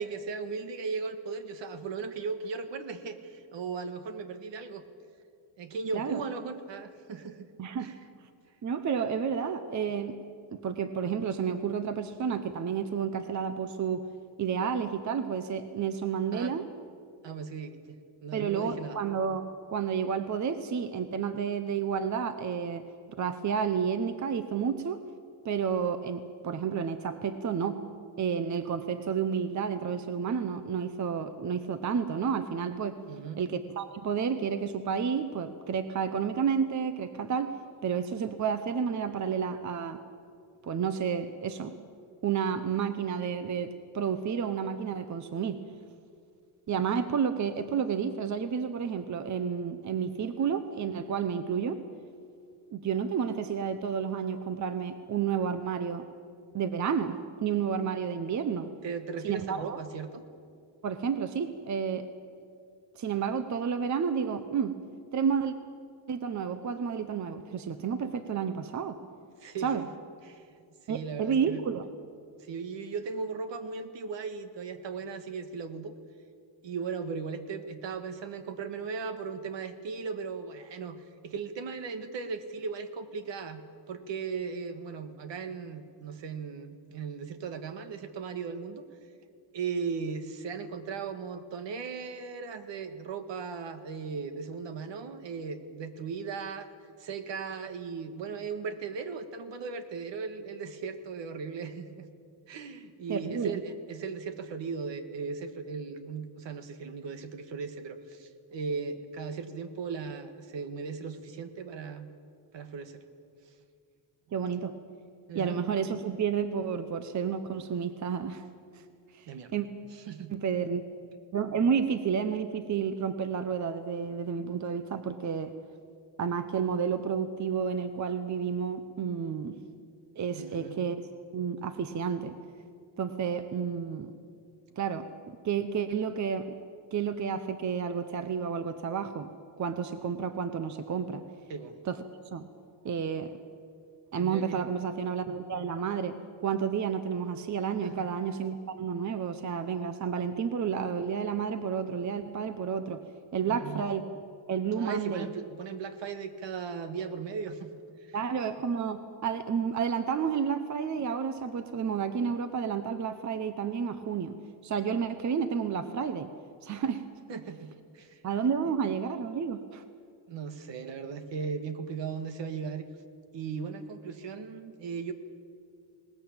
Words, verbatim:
que sea humilde y que haya llegado al poder, yo, o sea, por lo menos que yo, que yo recuerde, o a lo mejor me perdí de algo. Kim Jong-un, claro. A lo mejor. Ah. No, pero es verdad, eh, porque, por ejemplo, se me ocurre otra persona que también estuvo encarcelada por sus ideales y tal, puede ser Nelson Mandela. Ah, ah pues sí. No, pero no luego, cuando, cuando llegó al poder, sí, en temas de, de igualdad eh, racial y étnica hizo mucho, pero, en, por ejemplo, en este aspecto no. En el concepto de humildad dentro del ser humano no, no, hizo, no hizo tanto, ¿no? Al final, pues, uh-huh. el que está en el poder quiere que su país pues, crezca económicamente, crezca tal, pero eso se puede hacer de manera paralela a, pues, no sé, eso, una máquina de, de producir o una máquina de consumir. Y además es por lo que, es por lo que dice, o sea, yo pienso, por ejemplo, en, en mi círculo, y en el cual me incluyo, yo no tengo necesidad de todos los años comprarme un nuevo armario de verano, ni un nuevo armario de invierno. ¿Te, te refieres embargo, a ropa, cierto? Por ejemplo, sí. Eh, sin embargo, todos los veranos digo, mmm, tres modelitos nuevos, cuatro modelitos nuevos, pero si los tengo perfectos el año pasado, sí. ¿sabes? Sí, es, la verdad es ridículo. Es que, sí, yo, yo tengo ropa muy antigua y todavía está buena, así que sí la ocupo. Y bueno, pero igual este, estaba pensando en comprarme nueva por un tema de estilo, pero bueno, es que el tema de la industria del textil igual es complicada, porque, eh, bueno, acá en, no sé, en, en el desierto de Atacama, el desierto más árido del mundo, eh, se han encontrado montoneras de ropa eh, de segunda mano, eh, destruida, seca, y bueno, es un vertedero, están ocupando de vertedero el, el desierto, es horrible. Y es el, es el desierto florido, de, es el, el, o sea, no sé si es el único desierto que florece, pero eh, cada cierto tiempo la, se humedece lo suficiente para, para florecer. Qué bonito. Y uh-huh. a lo mejor eso se pierde por, por ser unos consumistas de mierda. Es muy difícil, ¿eh? Es muy difícil romper la rueda desde, desde mi punto de vista, porque además que el modelo productivo en el cual vivimos mmm, es, es que es mmm, asfixiante. Entonces, mmm, claro, ¿qué, qué, es lo que, ¿qué es lo que hace que algo esté arriba o algo esté abajo? ¿Cuánto se compra, cuánto no se compra? Entonces, eso. Eh, hemos empezado la conversación hablando del Día de la Madre. ¿Cuántos días no tenemos así al año? Y cada año se inventa uno nuevo. O sea, venga, San Valentín por un lado, el Día de la Madre por otro, el Día del Padre por otro, el Black Friday, el Blue Monday. Si ponen, ponen Black Friday cada día por medio. Claro, es como adelantamos el Black Friday y ahora se ha puesto de moda aquí en Europa adelantar el Black Friday también a junio. O sea, yo el mes que viene tengo un Black Friday, ¿sabes? ¿A dónde vamos a llegar, Rodrigo? No sé, la verdad es que es bien complicado dónde se va a llegar. Y bueno, en conclusión, eh, yo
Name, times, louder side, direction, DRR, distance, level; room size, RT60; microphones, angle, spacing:
voice 1, 0.0-4.8 5.6-7.5 7.8-8.0 16.3-16.6 17.2-19.0 33.1-33.4 58.8-60.2 69.4-69.9 70.2-70.5 70.8-71.6 72.4-75.9 76.6-88.8 89.5-96.7 97.0-102.1 102.5-112.1 112.5-113.0 115.3-115.6 119.3-119.5 119.9-120.3 130.4-130.8 141.5-141.8 144.2-144.6 147.8-148.1 153.4-153.9 154.8-157.7 158.0-158.2 167.3-168.2 168.6-168.8 170.3-172.9 173.3-175.1, right 5 dB, 70° right, 9 dB, 1.7 m, -37 dB
voice 2, 7.6-7.9 8.6-10.2 10.5-14.0 14.4-16.7 18.3-22.8 23.2-25.0 25.4-27.8 28.2-33.0 33.4-37.5 37.8-40.0 40.6-41.7 42.2-45.6 46.7-51.8 52.7-56.1 56.5-58.7 59.2-59.8 60.8-62.1 63.0-64.8 65.1-65.5 66.1-69.0 69.6-69.8 70.9-71.9 103.1-103.6 114.3-114.7 115.3-118.4 119.1-119.7 120.3-120.8 121.3-125.5 126.2-129.6 130.2-131.1 131.3-132.4 133.0-134.1 134.8-136.5 136.9-139.3 139.6-141.2 141.9-142.0 142.3-142.4 142.8-143.4 144.1-153.0 153.3-154.1 154.5-155.2 158.1-164.3 164.6-166.3 166.6-167.0 168.2-169.8, right 7 dB, 40° right, 11 dB, 0.9 m, -31 dB
20.0 x 19.5 x 8.9 m, 2.3 s
cardioid pair, 175°, 45 cm